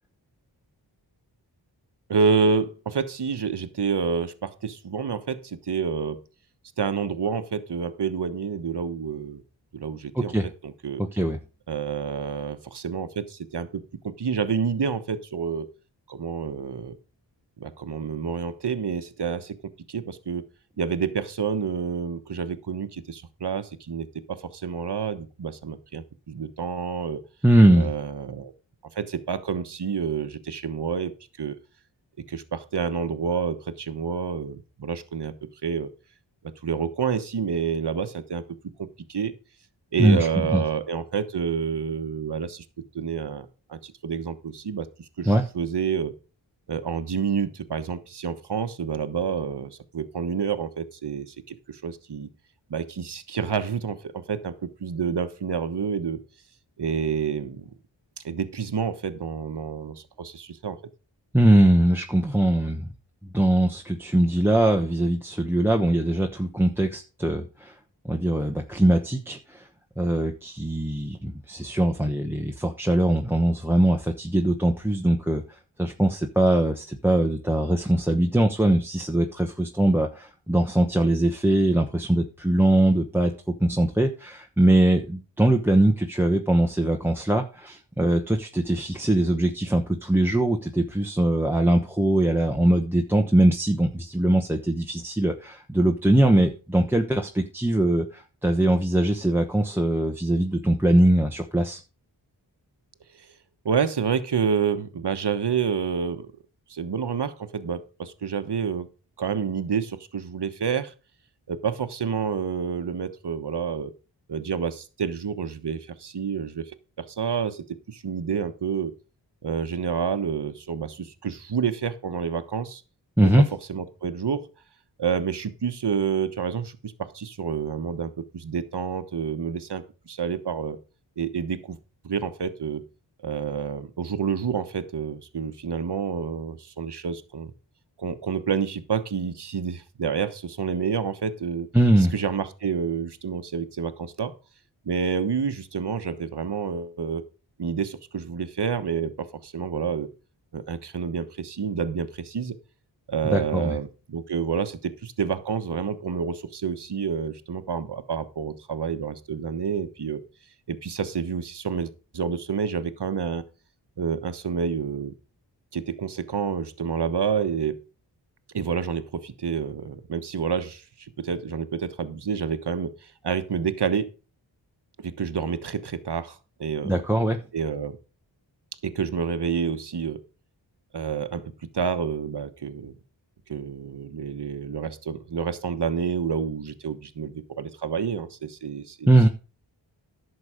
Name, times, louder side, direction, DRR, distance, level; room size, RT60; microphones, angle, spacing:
voice 1, 2.1-6.2 6.8-9.4 9.7-10.3 10.6-11.0 11.7-15.7 16.1-17.0 17.6-19.5 19.9-20.4 20.8-27.2 27.7-28.5 28.9-31.6 32.2-35.3 35.6-35.9 36.6-38.4 38.8-39.3 39.9-42.6 42.9-46.1 46.7-52.3 52.7-56.2 56.8-57.7 58.2-60.8 103.1-103.3 103.6-106.3 106.7-108.9 109.2-110.9 111.5-113.9 114.3-118.9 119.4-122.8 123.2-124.5 125.0-130.8 131.2-131.8 132.0-132.8 133.2-137.5 138.0-141.7 142.1-144.3 144.8-147.2 147.6-150.1 150.5-152.6 153.1-160.2 160.7-163.4 164.0-165.1 165.7-167.8 168.5-174.1 175.0-177.0 177.5-178.0 178.8-180.2 180.9-182.9 183.5-189.3, right 6 dB, 60° right, 11 dB, 1.2 m, -28 dB
voice 2, 10.1-10.5 11.0-11.4 27.4-27.9 40.0-40.3 40.5-40.6 45.3-45.4 61.3-62.9 63.3-67.7 68.0-69.7 70.0-83.3 83.6-101.8 123.2-123.5 141.7-142.1 153.2-153.8 176.8-177.4 189.1-189.3, right 1 dB, 5° right, 4 dB, 1.2 m, -21 dB
11.0 x 6.8 x 5.0 m, 0.34 s
cardioid pair, 45°, 45 cm